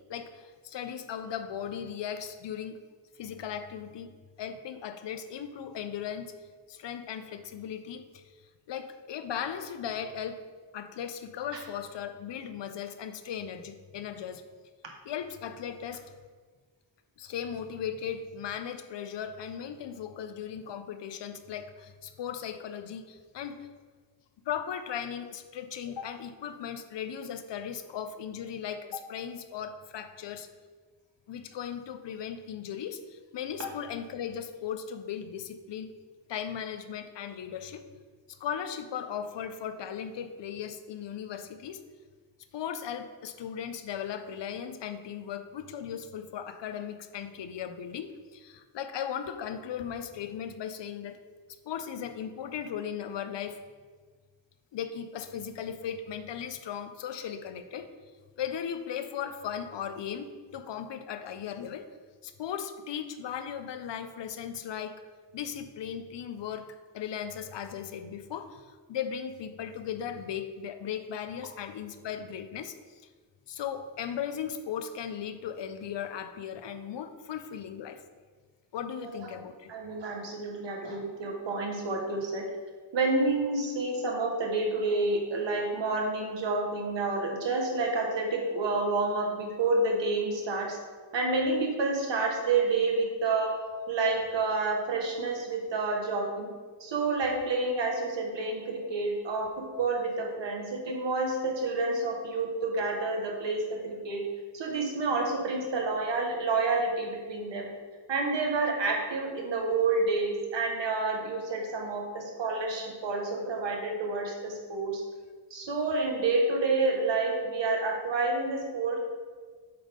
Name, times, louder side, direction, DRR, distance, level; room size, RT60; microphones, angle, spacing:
voice 1, 0.1-2.8 3.2-6.3 6.7-8.2 8.7-10.4 10.7-14.4 15.1-16.1 17.2-23.7 24.4-30.5 31.3-35.9 36.3-37.9 38.3-41.8 42.5-51.2 51.6-53.6 54.7-57.9 58.4-61.9 62.2-65.0 65.3-73.0 73.5-78.0 78.7-79.7, left 8 dB, 80° left, 10 dB, 0.6 m, -37 dB
voice 2, 78.9-79.3 79.7-82.5 82.9-90.8 91.1-93.5 93.9-96.5 96.8-104.3 104.5-107.7 108.1-115.0 115.5-119.0, right 3 dB, 85° right, 0 dB, 1.3 m, -29 dB
7.8 x 3.4 x 5.1 m, 1.5 s
wide cardioid pair, 105°, 43 cm